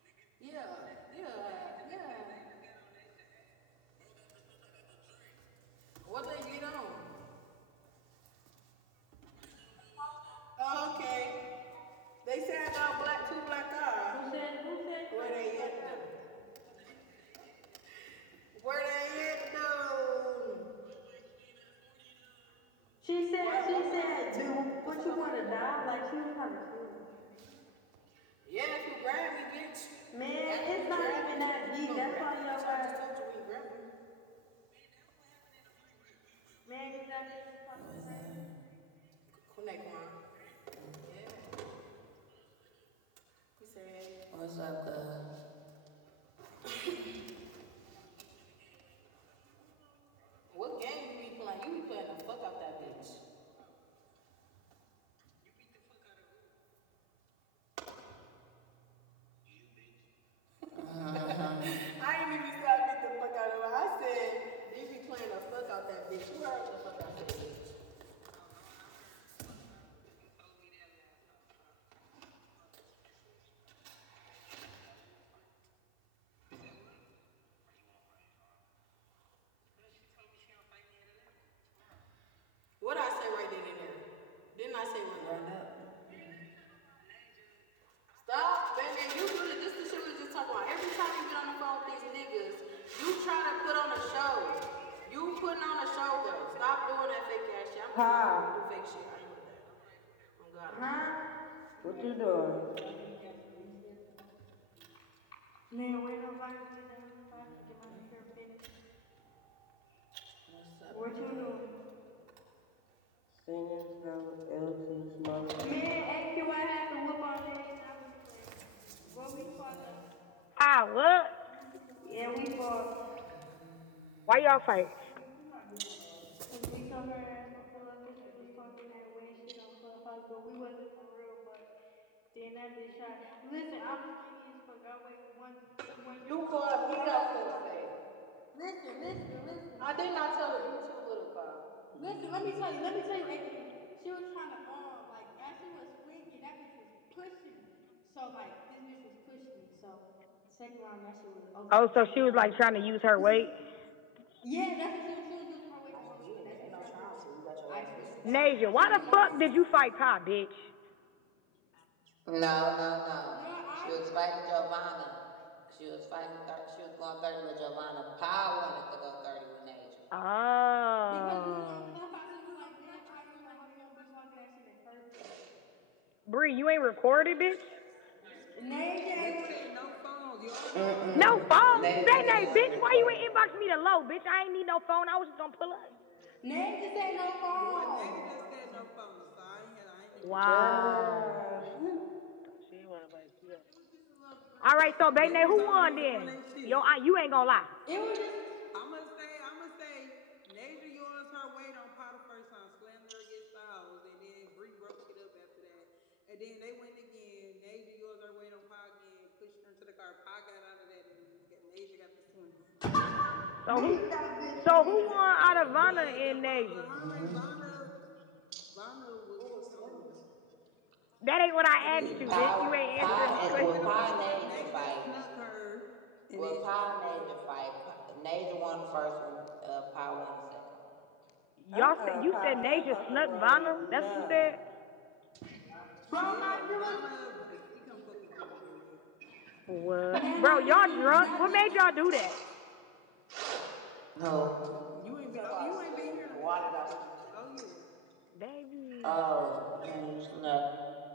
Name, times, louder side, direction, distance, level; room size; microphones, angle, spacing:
voice 1, 0.4-3.1 3.3-3.4 4.0-4.3 4.6-4.8 5.1-5.3 6.0-7.3 9.2-10.0 10.6-11.3 12.2-14.2 15.1-16.1 16.8-18.2 18.5-21.7 22.0-22.5 23.4-24.5 25.1-25.3 25.7-25.8 27.4-27.6 28.5-30.1 30.5-31.4 31.9-33.8 34.7-34.9 35.2-35.6 36.0-36.1 36.5-36.6 37.8-38.5 39.5-40.5 40.8-41.7 43.8-45.4 46.4-48.9 50.5-53.2 53.6-53.7 56.0-56.1 59.5-59.9 60.8-64.4 64.7-69.8 70.4-70.9 72.1-72.3 72.7-72.8 73.8-74.9 76.5-77.0 80.2-80.8 81.8-82.0 82.8-84.0 84.5-86.7 88.3-101.0 107.3-108.1 110.1-110.2 110.5-111.5 115.5-116.0 118.2-119.9 123.3-124.3 126.4-126.6 135.8-135.9 136.2-138.0 139.0-139.4 139.8-141.6 141.9-142.5 155.9-158.1 158.8-159.2 162.3-163.4 163.8-165.2 165.7-169.9 175.1-175.5 177.7-177.8 178.2-178.4 179.4-179.6 180.5-181.3 181.7-183.2 189.5-189.6 215.5-215.7 216.9-217.4 218.5-218.6 219.4-220.2 221.7-222.6 223.0-225.0 226.4-230.9 235.4-235.6 237.9-238.8 239.2-239.6 240.1-240.2 241.0-241.1 242.1-242.4 243.3-243.7 244.2-244.8 245.4-247.4 248.9-250.6, right 6 dB, 40° right, 3.7 m, -38 dB
voice 2, 10.0-10.4 11.7-11.8 14.1-16.1 16.4-16.7 23.0-27.6 30.1-33.3 36.7-37.8 38.0-38.6 100.7-101.2 101.8-102.1 102.5-104.2 104.8-104.9 105.7-108.6 110.9-112.0 115.1-120.4 121.6-123.4 124.9-131.6 132.3-135.6 136.0-136.2 137.0-137.8 138.5-139.9 140.4-140.6 142.0-143.7 144.0-146.9 147.2-147.6 148.1-150.0 150.6-151.7 152.0-152.6 153.2-153.3 154.4-157.1 157.7-158.4 158.8-159.5 163.3-164.1 171.0-175.3 178.2-179.9 185.6-185.7 186.0-188.5 197.9-198.7 212.8-213.3 213.7-215.1 235.4-237.0 237.9-238.0 239.9-241.6, left 1 dB, 10° left, 2.9 m, -40 dB
voice 3, 97.9-98.5 101.8-102.6 113.5-115.8 190.3-192.0 231.7-234.5, left 6 dB, 45° left, 2.5 m, -34 dB
voice 4, 120.6-121.3 124.3-124.9 151.7-153.5 158.2-160.6 170.1-172.0 176.3-177.6 181.2-185.9 190.2-191.3 192.7-193.6 194.6-196.2 196.7-197.7 213.7-214.0 214.7-216.7 221.2-223.3 223.5-223.7 231.7-234.6 239.7-242.4 248.4-249.0, left 15 dB, 65° left, 0.5 m, -27 dB
voice 5, 172.1-173.6 174.0-174.4 174.9-175.0 179.1-183.1 186.2-186.4 187.0-187.2 187.5-190.7 192.4-192.5 193.6-196.8 198.7-200.1 200.5-205.9 206.3-212.7 214.0-214.3 214.7-215.4 215.7-218.1 218.7-220.2 221.8-222.7 223.0-225.9 226.3-227.3 235.7-235.8 236.1-239.1 242.4-242.5 244.7-246.5 246.9-247.0 247.3-247.9 249.5-249.6 249.9-250.3, left 6 dB, 90° left, 2.2 m, -47 dB
26.0 x 19.5 x 8.5 m
supercardioid pair, 170°, 36 cm